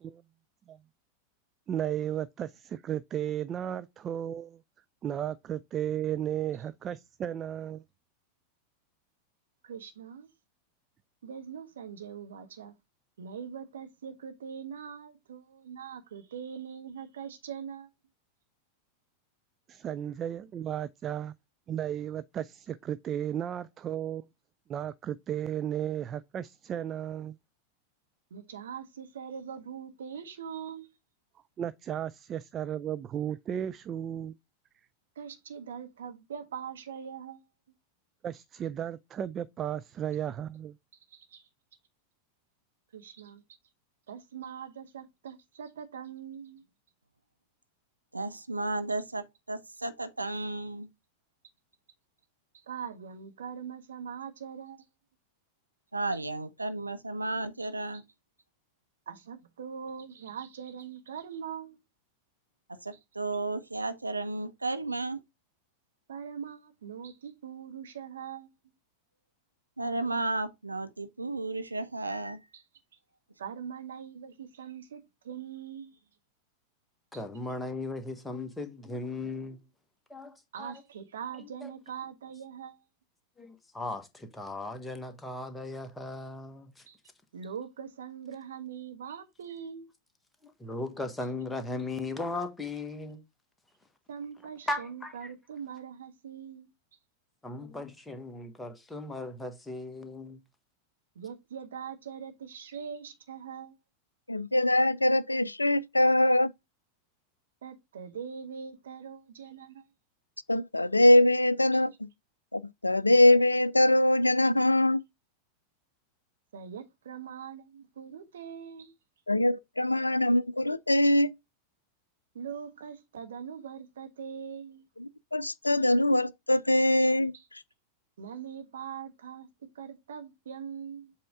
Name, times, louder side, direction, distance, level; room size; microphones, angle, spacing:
voice 1, 1.7-4.6 5.0-7.8 19.7-21.3 21.7-24.3 24.7-27.4 31.6-34.4 38.2-40.8, right 10 dB, 30° right, 0.4 m, -34 dB
voice 2, 9.6-10.3 11.2-12.7 13.2-17.9 28.3-30.9 35.1-37.4 41.1-41.5 42.9-43.4 44.1-46.6 52.5-54.8 59.1-61.8 66.1-68.5 72.5-72.6 73.4-76.0 77.1-77.2 80.5-82.8 86.9-87.0 87.3-89.9 94.1-96.7 101.1-103.7 107.6-109.8 116.5-118.9 122.3-124.8 127.3-127.4 128.2-129.5 129.7-131.1, right 7 dB, 65° right, 1.4 m, -42 dB
voice 3, 48.1-50.9 55.9-58.0 62.7-65.2 69.8-72.4, right 2 dB, 80° right, 0.6 m, -33 dB
voice 4, 77.1-79.6 80.1-80.8 81.4-81.7 83.4-86.9 90.4-93.2 94.7-95.3 97.4-100.4, left 2 dB, 10° left, 1.4 m, -37 dB
voice 5, 104.3-106.5 110.5-112.1 112.5-115.0 119.3-121.3 125.0-127.6, left 1 dB, 85° left, 0.4 m, -23 dB
7.6 x 4.2 x 3.5 m
figure-of-eight pair, 90°, 0 cm